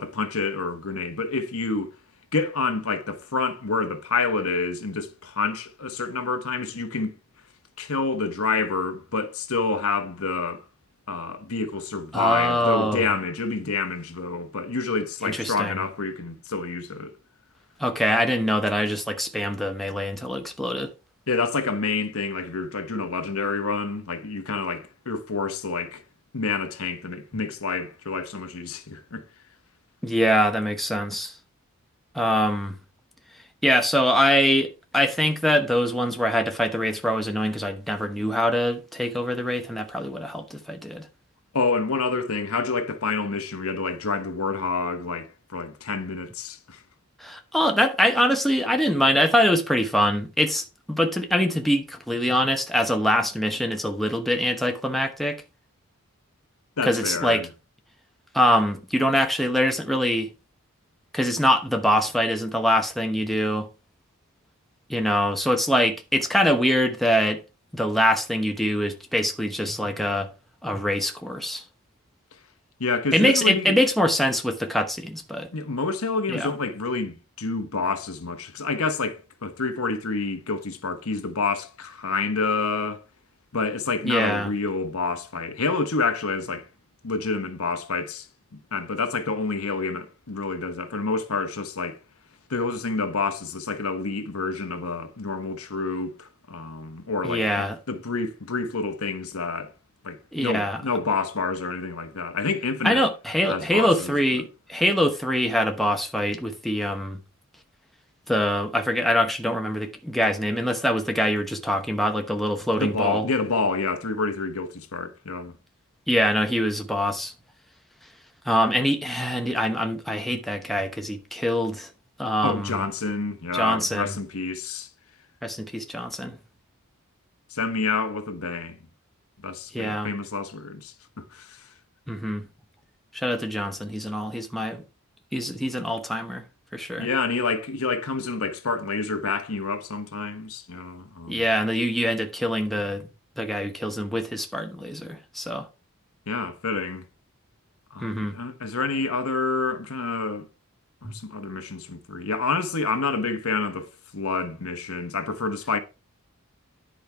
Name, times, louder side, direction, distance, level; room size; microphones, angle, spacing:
voice 1, 0.0-1.9 2.3-7.2 7.8-10.6 11.1-17.1 21.3-26.0 26.3-29.2 41.5-46.8 56.8-57.5 72.8-73.8 75.5-83.0 83.5-86.7 87.0-88.3 88.5-92.0 92.5-99.7 100.0-103.1 103.5-104.2 112.8-115.6 122.4-124.9 127.5-128.8 129.4-131.6 137.0-141.4 146.3-147.0 147.9-150.5 151.0-155.8, left 4 dB, 80° left, 1.1 m, -28 dB
voice 2, 12.1-13.1 15.2-15.8 17.8-20.9 30.0-31.4 32.1-32.8 33.6-41.1 47.2-55.4 56.8-57.5 58.3-60.3 61.1-63.7 64.9-67.4 67.7-70.3 70.6-71.6 73.1-75.5 76.3-76.5 84.0-84.5 97.2-97.8 100.3-100.8 102.8-107.2 108.3-113.3 116.1-117.3 118.4-121.9 122.2-122.8 123.5-124.1 125.4-126.4 129.7-130.1 132.1-132.5 133.1-134.8 135.3-136.4 136.7-137.1 141.3-143.1 143.4-145.7 148.0-148.4 151.0-151.1, equal, ahead, 0.9 m, -24 dB
10.0 x 5.1 x 4.5 m
head